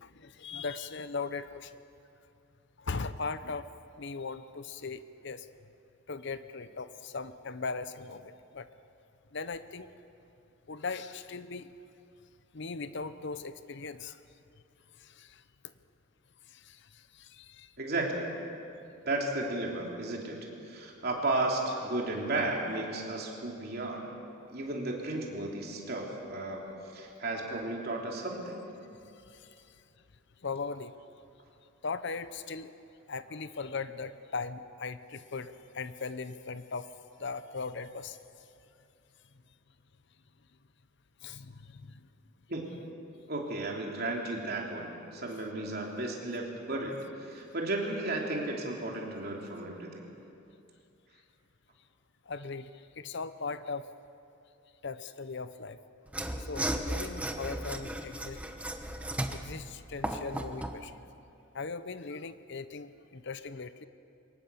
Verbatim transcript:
That's a loaded question. The part of me want to say yes to get rid of some embarrassing moment, but then I think, would I still be me without those experience? Exactly. That's the dilemma, isn't it? Our past, good and bad, makes us who we are. Even the cringeworthy stuff uh, has probably taught us something. Probably. Thought I had still happily forgot the time I tripped and fell in front of the crowded bus. Okay, I will grant you that one. Some memories are best left buried. But generally, I think it's important to learn from everything. Agreed. It's all part of tapestry of life. So moving away from exist- existential movie questions. Have you been reading anything interesting lately?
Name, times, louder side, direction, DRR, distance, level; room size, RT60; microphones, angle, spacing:
voice 1, 0.0-1.8 2.8-3.7 4.0-5.5 6.1-8.7 9.3-9.9 10.7-11.7 12.5-14.2 15.0-15.4 16.5-17.7 29.2-29.6 30.4-30.9 31.8-32.7 33.1-36.9 37.2-38.2 41.2-42.1 52.3-53.9 54.8-55.8 56.4-58.4 59.1-61.0 61.5-63.9, left 4 dB, 60° left, 13 dB, 0.7 m, -39 dB
voice 2, 17.8-18.3 19.0-20.4 20.6-24.1 24.5-26.6 26.9-28.6 42.5-42.7 43.3-46.9 47.2-50.0, right 2 dB, 50° right, -1 dB, 3.2 m, -34 dB
Mechanisms / Sawing, 56.1-60.8, right 1 dB, 5° right, 1.0 m, -35 dB
23.0 x 18.5 x 7.0 m, 2.6 s
head